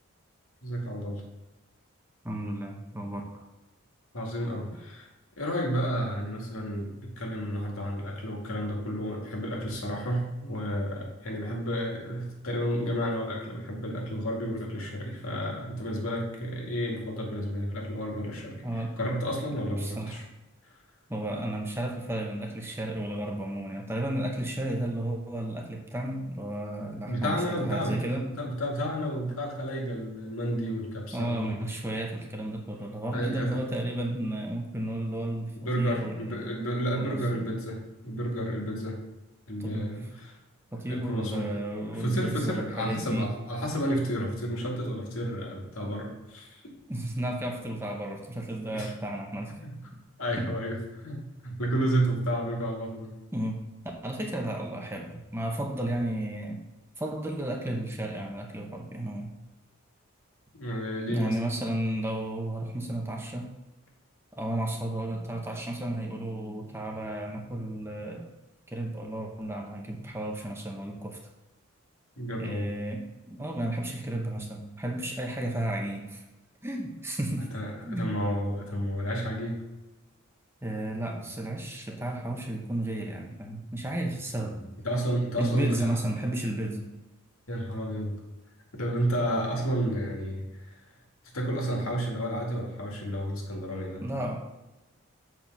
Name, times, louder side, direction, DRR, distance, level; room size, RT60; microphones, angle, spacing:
voice 1, 0.6-1.2 4.1-5.1 5.4-18.6 19.0-20.2 27.1-31.6 33.1-33.6 35.6-39.0 39.5-40.4 40.9-41.5 41.9-46.6 48.7-48.9 49.6-49.8 50.2-53.1 60.5-61.4 72.2-72.7 77.4-79.6 84.8-85.8 87.5-88.2 88.7-90.8 91.3-94.0, equal, 80° left, 0 dB, 2.0 m, -31 dB
voice 2, 2.2-3.4 18.6-18.9 19.6-20.2 21.1-28.3 31.1-36.5 36.9-37.4 39.6-40.1 40.7-43.3 46.9-49.6 50.4-50.5 53.3-53.6 54.0-56.6 57.0-59.3 61.1-63.5 64.3-68.3 68.7-71.2 72.4-76.2 76.6-77.5 77.8-78.1 80.6-84.8 85.4-86.9 94.0-94.4, right 1 dB, 10° right, 1 dB, 0.8 m, -33 dB
7.3 x 4.9 x 5.3 m, 1.0 s
head